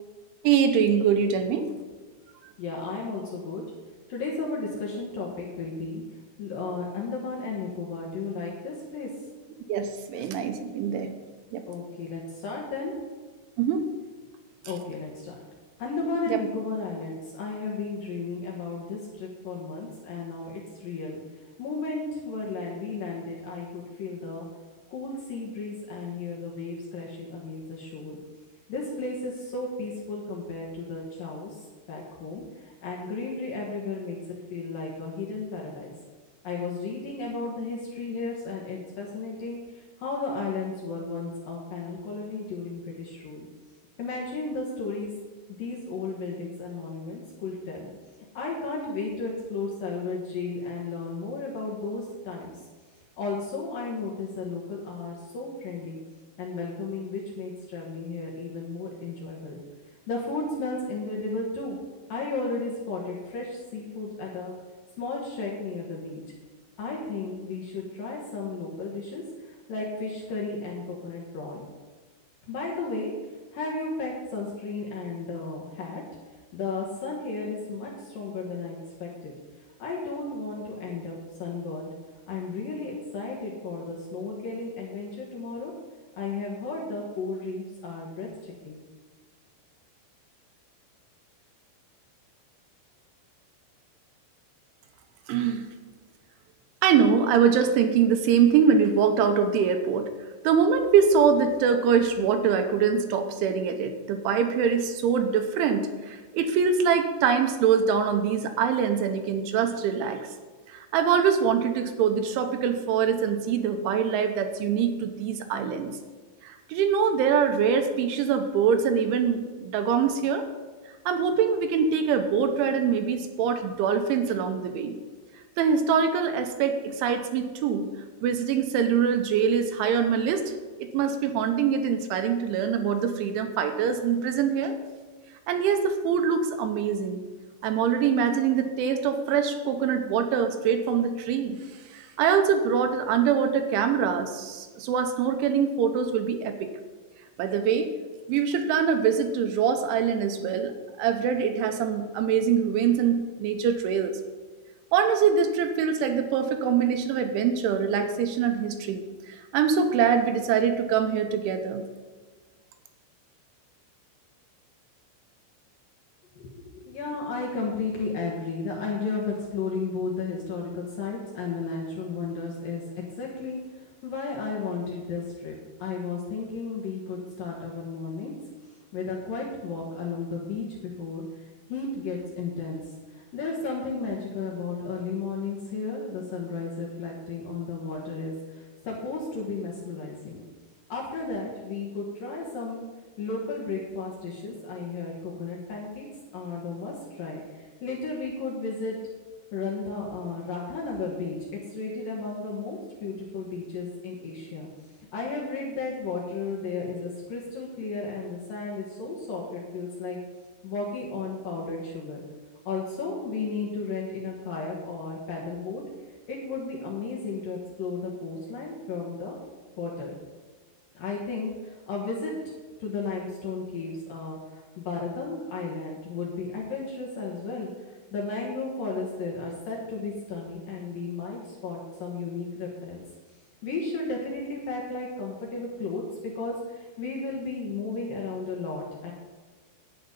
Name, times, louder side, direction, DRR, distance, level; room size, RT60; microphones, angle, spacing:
voice 1, 0.4-1.7 9.7-11.1 11.5-11.6 13.6-13.9 16.3-16.4 95.3-95.7 96.8-100.1 100.4-110.2 110.7-116.0 116.4-120.4 121.1-125.0 125.6-127.9 128.2-130.4 130.8-134.7 135.5-137.2 137.6-141.6 141.9-146.7 147.4-147.9 148.3-150.7 151.0-154.2 154.9-161.8, right 7 dB, 85° right, 6 dB, 3.1 m, -24 dB
voice 2, 2.6-3.6 4.1-6.0 6.4-9.1 11.7-12.9 14.7-15.3 15.8-21.2 21.6-24.5 24.9-28.2 28.7-34.2 34.5-35.9 36.4-43.5 44.0-45.1 45.5-47.9 48.3-52.5 53.2-56.0 56.4-59.6 60.1-61.8 62.1-64.5 65.0-66.2 66.8-71.6 72.4-73.1 73.5-76.0 76.5-79.3 79.8-81.9 82.3-85.7 86.2-88.8 166.4-178.3 178.7-182.8 183.1-190.4 190.9-192.8 193.2-196.1 196.3-199.0 199.5-204.7 205.1-210.2 210.6-212.2 212.7-215.8 216.3-219.4 219.8-220.2 220.9-222.3 222.8-233.0 233.6-239.1, left 4 dB, 65° left, -3 dB, 2.3 m, -34 dB
10.5 x 9.0 x 5.3 m, 1.4 s
omnidirectional pair, 5.6 m